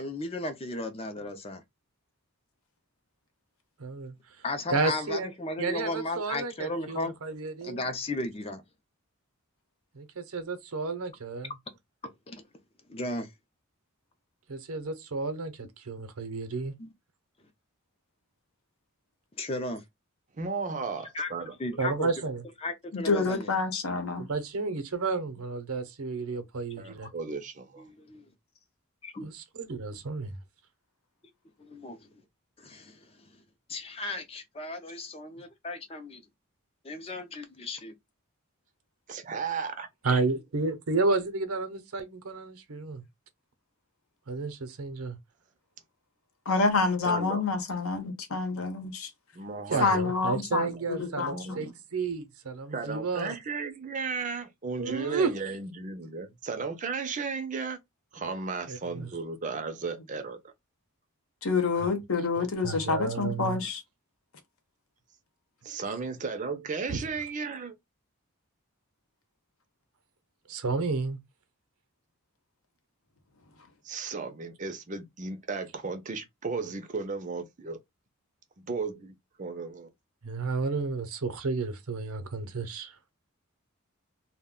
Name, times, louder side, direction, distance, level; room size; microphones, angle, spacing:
voice 1, 0.0-1.6 4.4-7.1 7.6-8.6 12.0-12.4 12.9-13.3 16.8-16.9 19.4-19.8 21.1-21.3 21.6-22.2 22.6-23.5 27.0-27.1 27.8-28.2 29.0-29.2 31.6-32.1 32.6-33.3 33.7-36.2 36.8-37.9, left 2 dB, 25° left, 0.4 m, -35 dB
voice 2, 3.8-4.1 4.7-5.3 5.6-7.9 9.9-11.6 14.5-16.8 21.8-22.4 24.2-27.1 29.2-30.3 40.0-43.0 44.3-45.2 49.7-53.4 54.8-55.3 58.7-59.1 61.7-61.9 62.4-63.6 66.9-67.0 70.5-71.2 80.2-82.9, right 3 dB, 80° right, 0.7 m, -32 dB
voice 3, 20.4-21.5 26.8-27.9 39.1-40.2 47.0-47.4 49.3-50.2 50.5-50.8 51.3-51.6 52.7-57.8 58.1-60.4 65.6-67.7 73.8-77.8 78.6-79.9, right 4 dB, 35° right, 0.5 m, -35 dB
voice 4, 22.9-24.2 46.5-49.1 49.8-51.7 61.4-63.8, left 4 dB, 70° left, 0.8 m, -28 dB
2.3 x 2.1 x 3.6 m
head